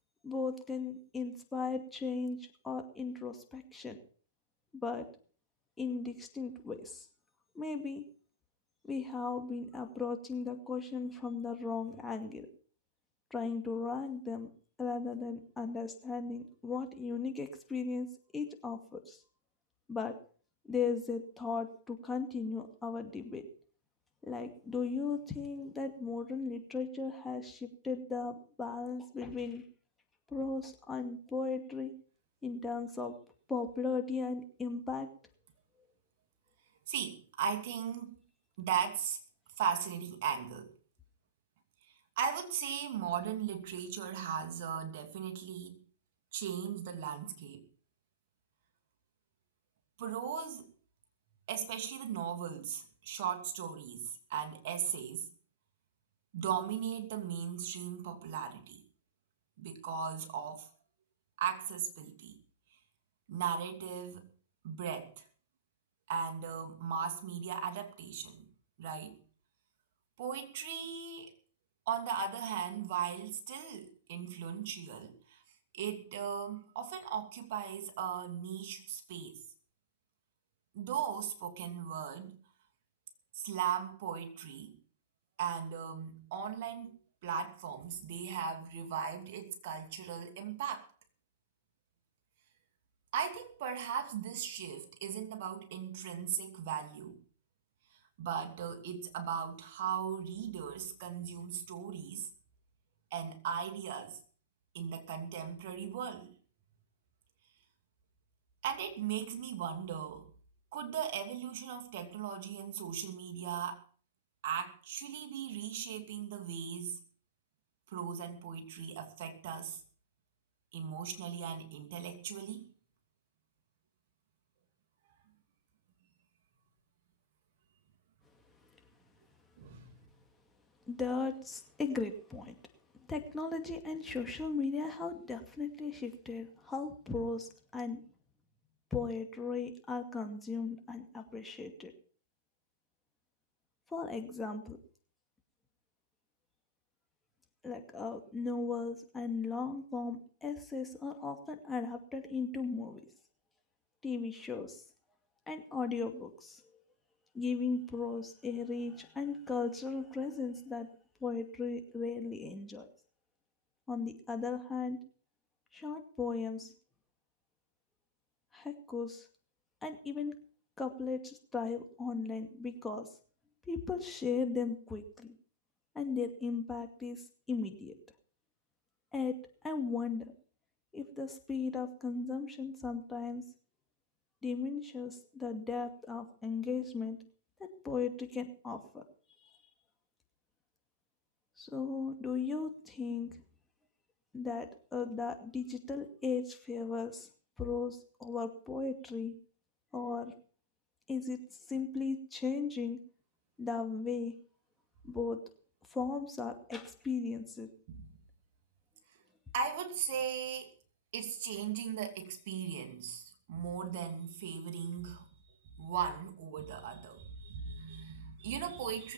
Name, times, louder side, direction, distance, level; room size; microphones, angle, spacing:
voice 1, 0.2-2.4 2.6-4.0 4.8-5.1 5.8-7.1 7.5-8.0 8.8-12.5 13.3-14.5 14.8-18.1 18.3-19.2 19.9-20.1 20.7-23.5 24.2-29.6 30.3-31.9 32.4-33.1 33.5-35.1 130.9-132.5 133.1-138.0 138.9-141.9 143.9-144.8 147.6-153.0 154.0-154.8 155.5-156.6 157.3-160.9 161.2-162.9 163.9-165.0 165.7-166.7 168.5-169.3 169.8-170.3 170.8-173.1 173.7-175.3 175.9-177.9 179.1-179.4 179.6-180.3 180.9-183.4 184.4-187.2 187.6-189.0 191.6-193.4 194.3-197.3 197.6-199.3 199.9-200.3 201.1-201.4 201.7-203.0 203.6-204.3 205.0-205.4 205.9-207.7, left 4 dB, 10° left, 2.3 m, -37 dB
voice 2, 36.9-38.2 38.6-39.2 39.6-40.7 42.2-45.8 46.3-47.7 50.0-50.7 51.5-55.3 56.3-58.8 59.6-60.7 61.4-62.4 63.3-64.3 64.6-65.2 66.1-68.5 68.8-69.2 70.2-71.3 71.9-75.4 75.7-79.4 80.7-82.4 83.3-84.8 85.4-87.0 87.2-90.9 93.1-97.2 98.2-102.3 103.1-104.2 104.7-106.3 108.6-110.3 110.7-113.8 114.4-117.0 117.9-119.8 120.7-122.7 129.6-129.9 207.9-208.1 209.5-210.7 211.1-215.3 215.8-219.1, right 8 dB, 55° right, 2.7 m, -38 dB
20.5 x 8.4 x 5.8 m
hypercardioid pair, 120°, 0 cm